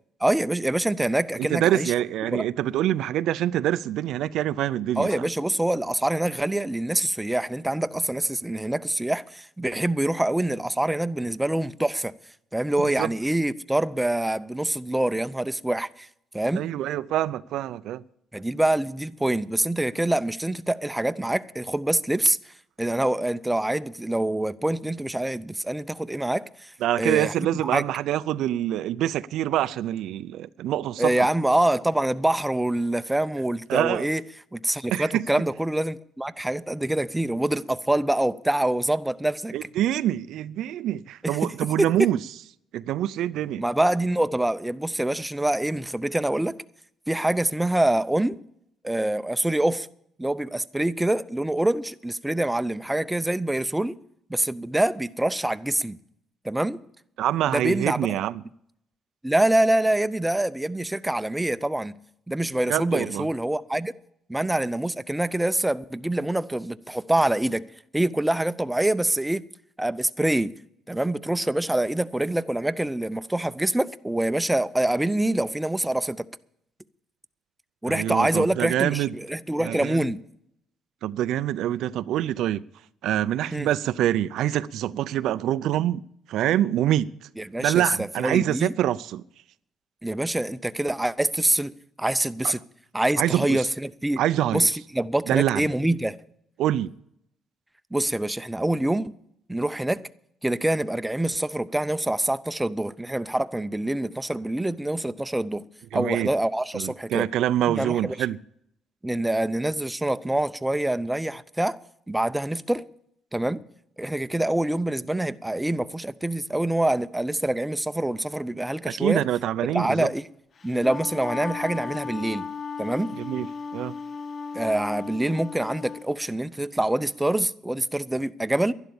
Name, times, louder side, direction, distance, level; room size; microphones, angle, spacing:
voice 1, 0.2-1.9 2.3-2.5 5.0-12.1 12.5-16.1 16.3-16.6 18.3-22.4 22.8-26.7 27.0-27.8 31.0-34.2 34.5-39.6 41.2-42.1 43.6-46.6 47.1-48.3 48.8-49.9 50.2-54.0 54.3-56.0 56.4-56.8 57.5-58.1 59.2-62.0 62.3-63.9 64.3-67.6 67.9-69.5 69.8-70.6 70.9-76.3 77.8-80.2 83.5-83.7 87.4-87.8 88.2-88.7 90.0-91.7 92.0-92.6 92.9-94.2 94.5-96.2 97.9-99.1 99.5-100.1 100.4-105.7 105.9-107.3 107.7-108.2 109.0-111.8 112.1-112.9 113.3-113.6 114.0-119.2 119.7-120.3 120.6-122.5 122.8-123.1 124.5-128.7, right 1 dB, 10° right, 0.6 m, -25 dB
voice 2, 1.4-5.3 12.8-13.1 16.5-18.0 26.8-31.3 33.7-34.1 34.9-35.2 39.5-42.2 42.7-43.6 57.2-58.4 62.7-63.3 77.9-79.1 79.6-80.1 81.0-82.6 83.0-86.0 86.3-87.1 87.6-89.2 92.4-92.5 93.2-93.6 94.2-94.7 95.3-95.7 96.6-96.9 105.9-106.3 106.7-108.4 118.9-120.1 123.1-123.5 123.7-123.9, right 12 dB, 75° right, 0.4 m, -25 dB
Wind instrument woodwind instrument, 120.6-126.1, left 5 dB, 45° left, 0.8 m, -35 dB
11.5 x 11.5 x 7.0 m
cardioid pair, 90°, 0 cm